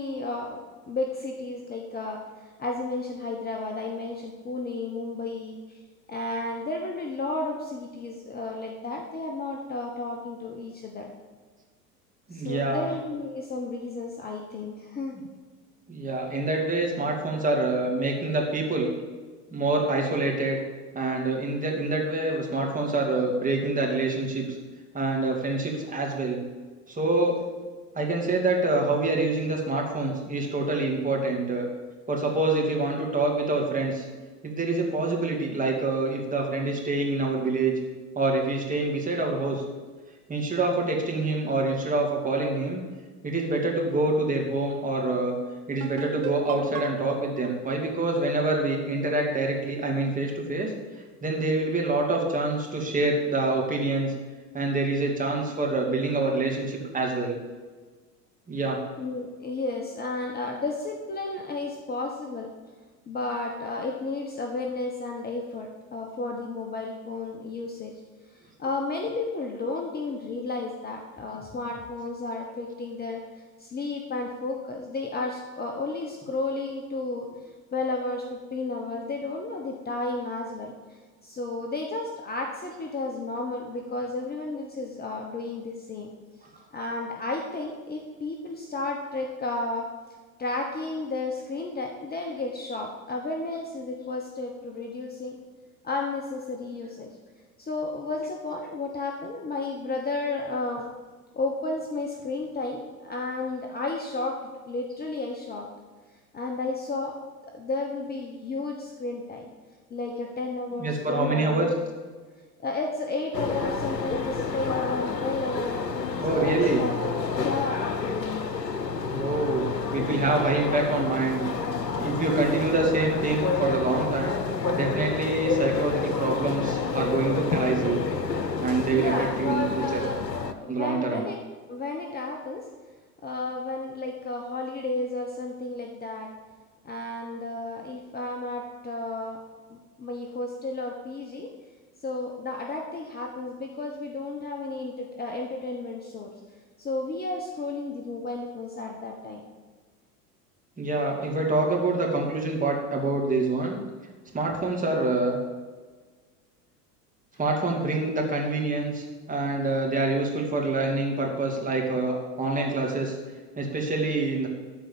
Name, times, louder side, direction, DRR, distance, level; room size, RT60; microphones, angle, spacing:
voice 1, 0.0-2.2 2.6-5.8 6.1-11.1 12.3-15.2 59.0-62.5 63.1-67.9 68.3-73.2 73.6-77.3 77.7-86.1 86.7-89.8 90.4-95.4 95.8-97.1 97.6-100.8 101.3-105.7 106.3-107.1 107.5-109.4 109.9-111.7 112.6-115.8 116.3-117.0 117.4-117.9 128.9-131.4 131.7-132.7 133.2-136.3 136.8-139.4 139.7-141.5 142.0-146.3 146.8-149.5 151.2-151.3 154.5-154.6, left 3 dB, 20° left, 2 dB, 1.3 m, -32 dB
voice 2, 12.3-12.9 15.9-18.9 19.5-20.6 20.9-24.4 24.9-26.4 26.9-27.4 27.9-31.7 32.1-34.1 34.4-37.7 38.1-39.6 40.3-42.8 43.2-45.4 45.7-50.7 51.2-54.1 54.5-57.4 58.5-58.8 110.8-111.7 116.2-116.8 119.1-121.5 122.0-124.4 124.7-128.0 128.6-130.0 130.7-131.2 150.8-153.8 154.3-155.4 157.4-163.2 163.5-164.5, right 2 dB, 15° right, 0 dB, 2.7 m, -26 dB
sound 1, 45.8-49.4, right 10 dB, 60° right, 0.8 m, -38 dB
sound 2, 113.3-130.5, left 5 dB, 85° left, 0.8 m, -29 dB
13.5 x 4.8 x 8.7 m, 1.4 s
figure-of-eight pair, 80°, 48 cm